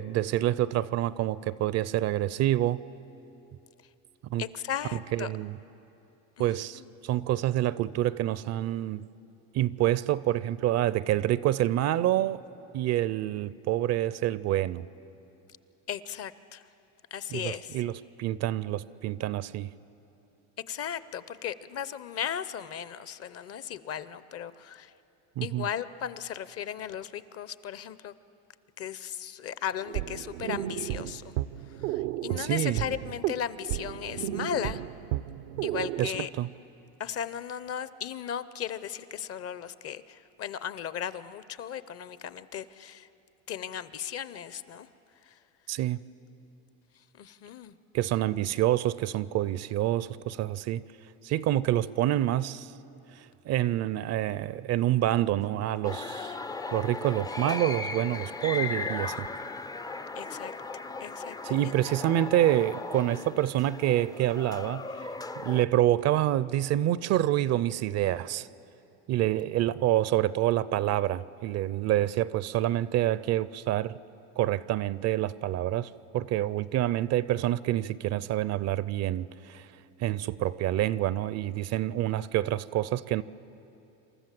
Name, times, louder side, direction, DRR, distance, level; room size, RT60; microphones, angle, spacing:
voice 1, 0.0-2.8 4.3-4.4 5.1-5.5 6.4-9.0 9.5-12.4 12.7-14.9 17.3-17.9 18.2-19.7 25.4-25.7 32.4-32.8 36.0-36.5 45.7-46.0 47.9-50.8 51.2-52.7 53.2-56.4 56.7-59.3 61.4-64.8 65.4-68.5 69.1-74.0 74.4-79.7 80.0-83.2, right 13 dB, 45° right, 19 dB, 0.5 m, -27 dB
voice 2, 4.4-5.3 6.4-6.5 6.7-6.9 15.9-16.6 17.1-17.8 20.7-24.9 25.4-28.1 28.8-31.3 31.7-34.8 35.6-36.3 37.0-43.1 43.5-44.9 45.2-45.4 47.1-47.8 60.2-60.5 61.0-61.8, left 9 dB, 40° left, 16 dB, 0.7 m, -36 dB
sound 1, 29.9-36.1, right 14 dB, 85° right, 0.6 m, -33 dB
sound 2, 55.8-65.6, left 4 dB, 10° left, 0.4 m, -37 dB
27.5 x 13.5 x 7.5 m, 2.8 s
supercardioid pair, 110°, 36 cm